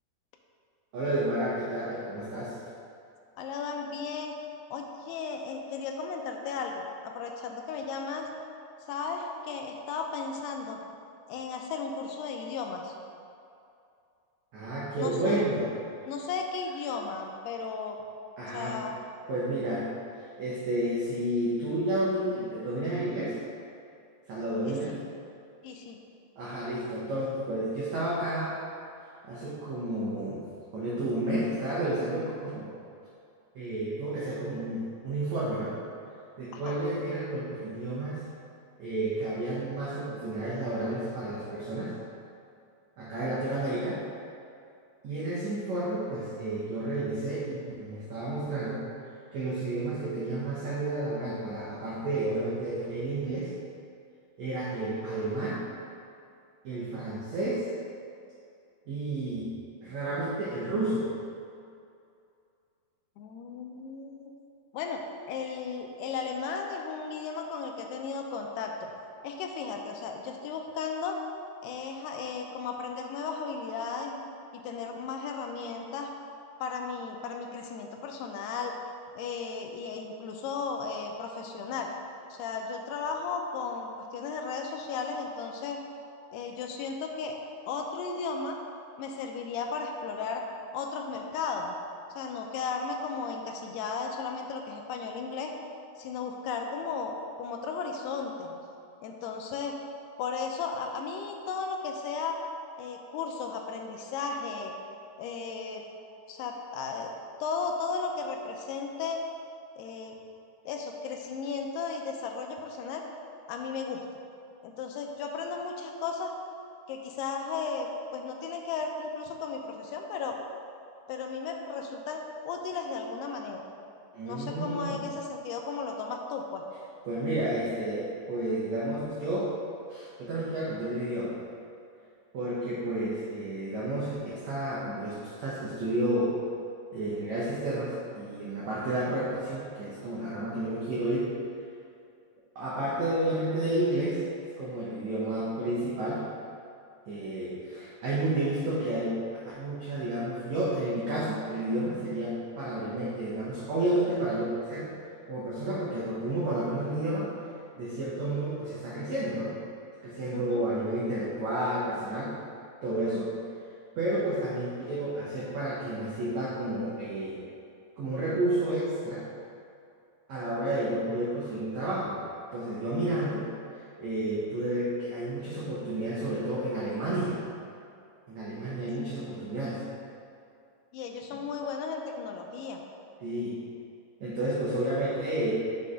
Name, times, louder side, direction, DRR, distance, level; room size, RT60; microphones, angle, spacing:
voice 1, 0.9-2.6 14.5-15.6 18.4-18.8 19.3-19.9 20.4-23.4 24.3-25.0 26.4-28.5 29.2-30.4 30.7-32.7 33.5-35.7 36.4-38.2 38.8-41.9 43.0-44.0 45.0-48.8 49.3-53.5 54.4-55.6 56.6-57.7 58.9-59.5 59.8-61.1 124.1-125.0 127.1-129.5 129.9-131.4 132.3-136.3 136.9-141.3 142.5-144.2 144.6-146.2 147.1-149.2 149.5-154.9 155.3-157.3 157.8-159.5 160.0-162.3 162.8-163.3 164.0-167.4 168.0-169.2 170.3-172.2 172.5-173.5 174.0-177.4 178.3-179.8 183.2-183.6 184.2-185.5, right 1 dB, 80° right, -8 dB, 1.6 m, -31 dB
voice 2, 3.4-4.3 4.7-6.7 7.0-8.3 8.9-10.8 11.3-12.9 14.9-15.5 16.0-18.0 18.5-19.0 24.6-24.8 25.6-26.0 36.5-36.8 63.2-64.3 64.7-68.9 69.2-71.2 71.6-74.2 74.5-76.1 76.6-78.7 79.2-81.9 82.3-85.8 86.3-87.4 87.7-88.6 89.0-90.4 90.7-91.7 92.2-95.5 96.0-98.5 99.0-99.8 100.2-102.4 102.8-104.7 105.2-105.8 106.3-107.1 107.4-109.2 109.8-110.2 110.7-113.0 113.5-114.1 114.6-116.3 116.9-120.4 121.1-123.6 124.2-126.6 160.3-160.7 180.9-182.8, left 5 dB, 85° left, 3 dB, 2.5 m, -35 dB
6.5 x 4.3 x 4.9 m, 2.5 s
omnidirectional pair, 4.7 m